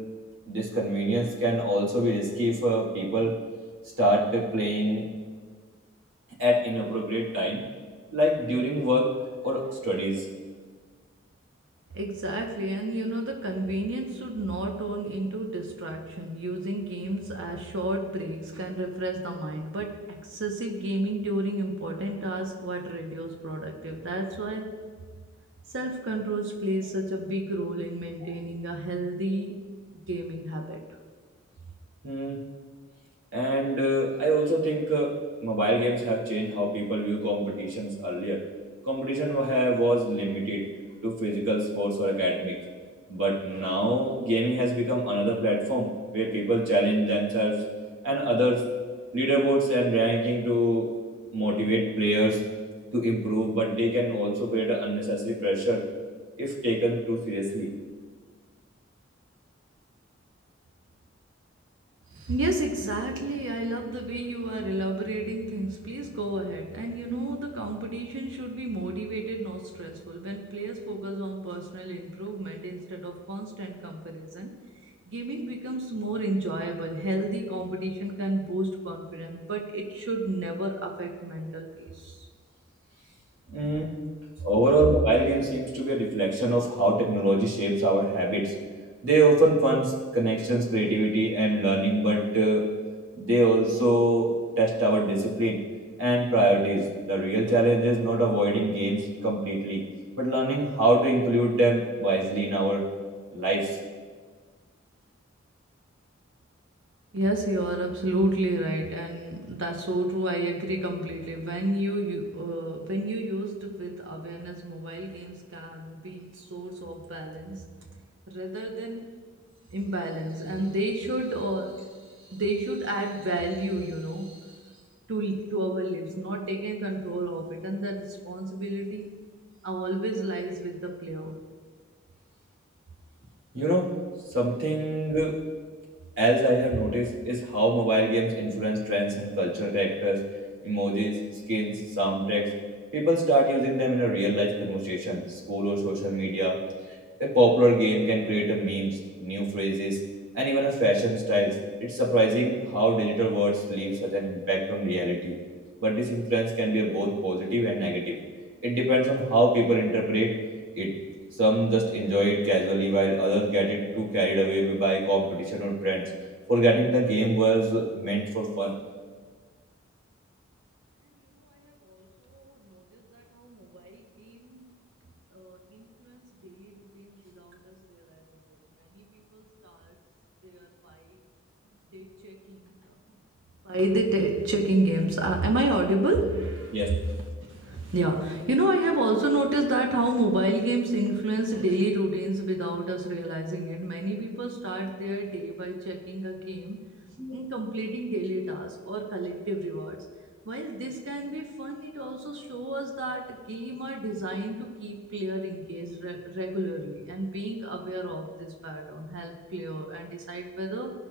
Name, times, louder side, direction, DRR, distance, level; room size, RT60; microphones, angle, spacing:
voice 1, 0.5-3.4 4.0-5.1 6.4-7.6 8.1-9.2 9.4-10.3 32.0-32.4 33.3-35.2 35.4-38.4 38.9-40.6 41.0-42.6 43.1-47.6 48.0-48.6 49.1-50.9 51.3-52.4 52.9-55.8 56.4-57.7 67.0-67.1 83.5-83.9 84.4-88.5 89.0-92.7 93.1-95.6 96.0-99.8 100.2-102.8 103.3-103.7 133.5-133.9 134.3-135.3 136.2-140.2 140.6-141.2 141.5-142.5 142.9-146.6 147.2-150.0 150.3-151.5 151.8-155.3 155.8-158.2 158.6-160.3 160.7-160.9 161.4-166.0 166.5-168.7 186.7-186.9 197.2-197.4, right 1 dB, 90° right, -4 dB, 2.0 m, -25 dB
voice 2, 11.9-24.7 25.7-29.6 29.9-30.8 62.1-74.6 75.1-82.2 107.1-117.6 118.3-119.2 119.7-121.9 122.2-124.7 125.1-129.1 129.6-131.4 171.6-172.0 172.3-174.7 175.3-178.2 178.8-179.0 179.3-179.9 180.4-181.2 181.9-182.7 183.6-196.8 197.3-200.0 200.4-210.9, right 1 dB, 70° right, 2 dB, 0.8 m, -31 dB
16.0 x 5.9 x 2.3 m, 1.5 s
head